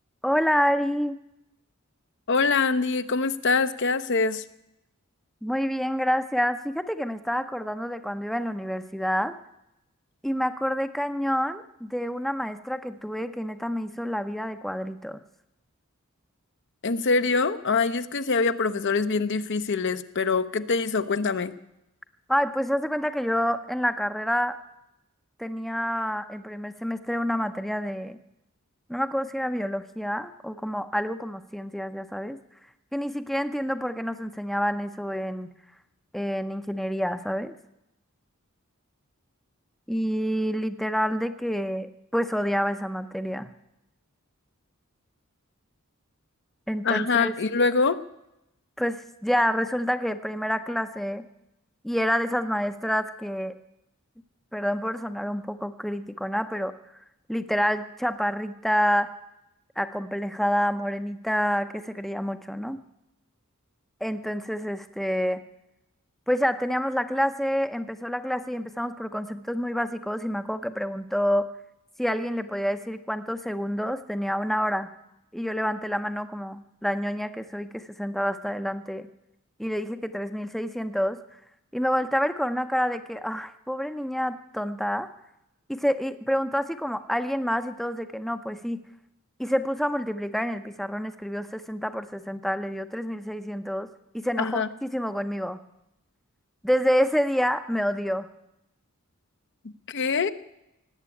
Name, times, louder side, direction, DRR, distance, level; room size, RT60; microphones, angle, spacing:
voice 1, 0.2-1.2 5.4-9.3 10.2-15.2 22.3-24.6 25.4-28.2 28.9-32.4 32.9-35.5 36.1-37.5 39.9-43.5 46.7-47.3 48.8-51.3 51.8-53.5 54.5-56.7 57.3-59.1 59.8-62.8 64.0-65.4 66.3-71.5 72.0-74.9 75.3-79.1 79.6-81.2 81.7-85.1 85.7-88.8 89.4-93.9 94.1-95.6 96.6-98.3, equal, ahead, 9 dB, 0.7 m, -28 dB
voice 2, 2.3-4.4 16.8-21.5 46.8-48.0 94.4-94.7 99.9-100.3, left 4 dB, 55° left, 11 dB, 0.8 m, -24 dB
18.5 x 8.1 x 9.6 m, 0.86 s
head